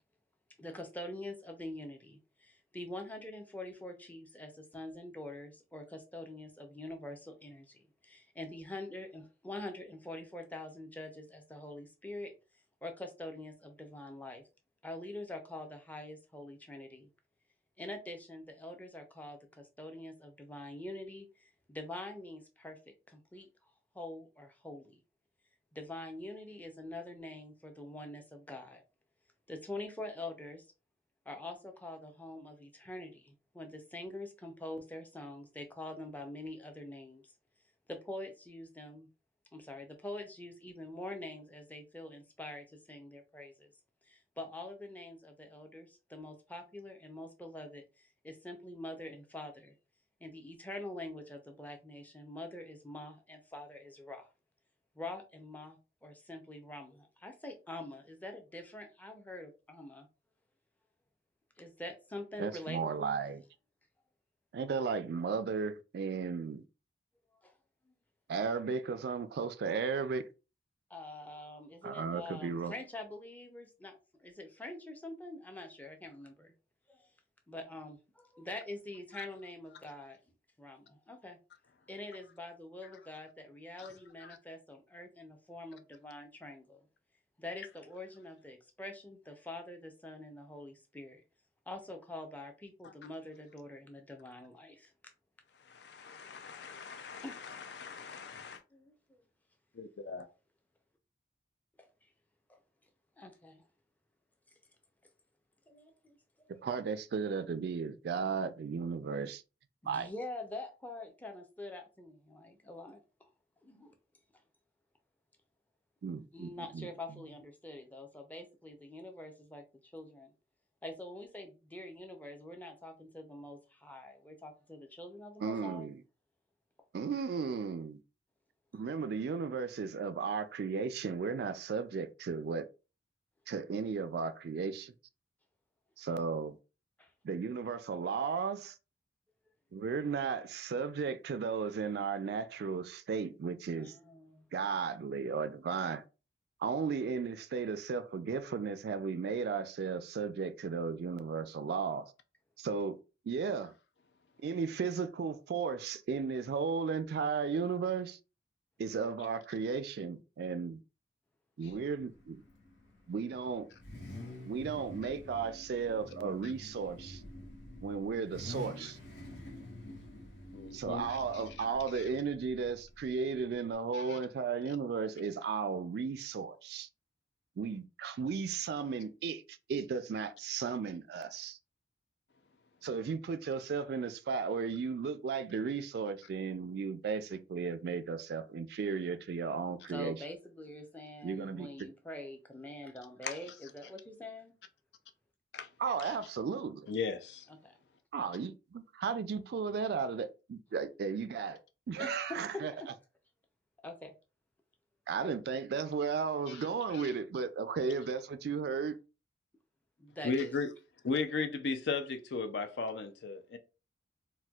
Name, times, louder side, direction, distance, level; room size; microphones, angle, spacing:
voice 1, 0.6-12.3 12.8-14.4 14.8-17.1 17.8-23.5 23.9-25.0 25.7-28.8 29.5-30.7 31.3-37.2 37.9-39.1 39.5-43.7 44.1-49.7 50.2-54.3 55.0-60.1 61.6-63.1 67.4-67.5 67.9-68.0 70.9-76.5 76.9-77.1 77.5-80.2 80.6-81.4 81.9-86.8 87.4-91.2 91.7-94.9 97.2-97.4 98.7-99.2 101.8-101.9 102.5-102.6 103.2-103.7 105.7-106.2 106.5-106.7 109.8-113.3 113.6-114.0 116.3-120.3 120.8-125.9 137.0-137.1 143.7-144.5 189.9-194.5 197.5-197.7 202.0-202.9 203.8-204.1 210.0-210.6, left 1 dB, 10° left, 0.5 m, -45 dB
voice 2, 62.4-63.4 64.5-66.6 68.3-70.3 71.8-72.7 106.5-109.4 109.9-110.1 116.0-116.9 125.4-126.0 126.9-128.0 128.7-132.6 133.5-134.9 136.0-136.6 137.2-138.7 139.7-143.9 144.5-146.0 146.6-152.1 152.6-153.0 153.3-153.7 154.4-158.2 158.8-160.8 161.6-162.4 163.1-163.7 164.4-167.2 167.8-169.0 170.7-176.9 177.6-179.4 179.7-181.6 182.8-190.2 191.2-191.7 195.8-196.9 198.1-201.6 201.9-202.7 205.1-209.0, right 5 dB, 60° right, 0.3 m, -35 dB
voice 3, 95.7-98.6 99.7-100.3 168.8-168.9 170.5-171.2 171.9-172.0 173.9-174.2 193.2-193.4 195.5-195.7 196.0-196.1 196.9-197.5 206.5-206.7 206.9-207.1 210.2-210.7 211.0-213.6, left 4 dB, 70° left, 0.4 m, -37 dB
Car / Idling / Accelerating revving vroom, 161.7-173.7, left 1 dB, 90° left, 0.8 m, -49 dB
4.1 x 2.2 x 2.3 m
head